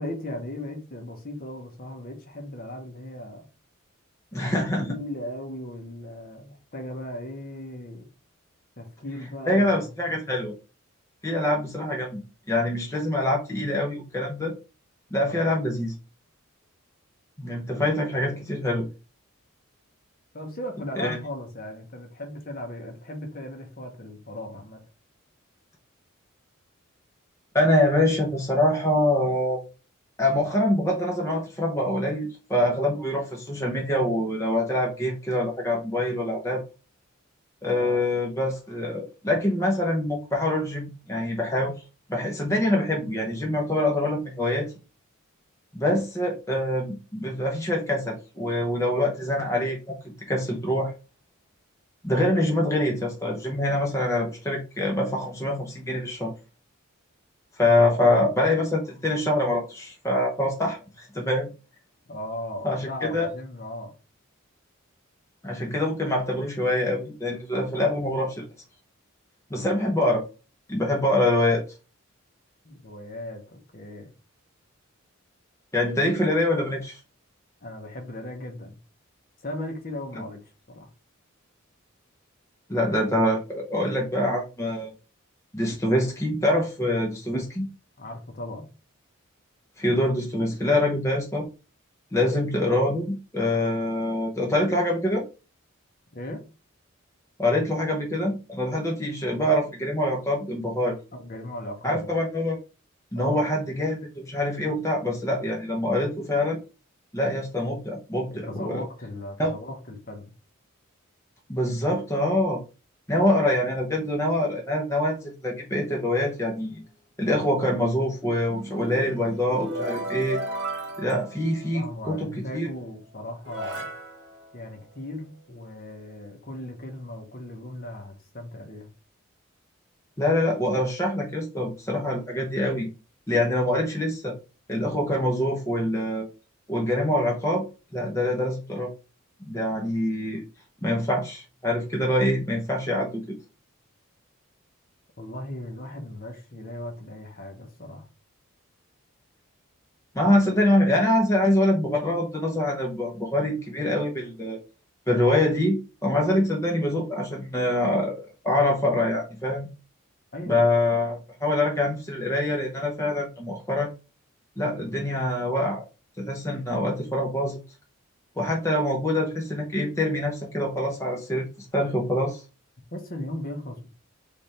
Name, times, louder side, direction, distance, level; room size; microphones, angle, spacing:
voice 1, 0.0-3.5 4.3-8.1 8.8-9.7 10.1-10.2 15.2-15.5 18.2-18.5 20.3-24.8 37.8-38.0 57.8-58.3 62.1-63.9 69.5-69.7 72.6-74.1 77.6-78.8 79.4-80.4 80.7-80.9 88.0-88.7 96.1-96.4 101.1-102.2 103.1-103.5 108.3-110.3 121.7-123.9 124.5-128.9 145.2-148.1 160.3-160.6 172.9-173.9, left 1 dB, 45° left, 1.0 m, -37 dB
voice 2, 4.3-4.9 9.5-10.6 11.2-12.2 12.5-14.6 15.1-15.9 17.4-18.9 21.0-21.2 27.5-29.6 30.2-36.6 37.6-41.8 42.1-44.7 45.7-50.9 52.0-56.3 57.6-61.5 62.6-63.3 65.4-68.5 69.5-70.2 70.7-71.6 75.7-77.0 82.7-84.9 85.5-87.7 89.8-91.5 92.1-95.2 97.4-101.0 101.8-102.6 103.1-106.6 107.1-108.8 109.4-109.5 111.5-112.6 113.1-116.8 117.2-120.4 121.0-122.7 130.2-132.9 133.3-134.4 134.7-136.2 136.7-137.6 137.9-138.9 139.4-140.4 140.8-143.2 150.1-154.6 155.1-159.7 160.4-163.9 164.6-165.8 166.2-167.6 168.4-171.5 171.7-172.4, left 1 dB, 15° left, 0.8 m, -25 dB
sound 1, 118.4-122.1 122.9-123.0 123.5-125.4, right 1 dB, 55° right, 1.4 m, -35 dB
3.5 x 3.3 x 4.2 m
head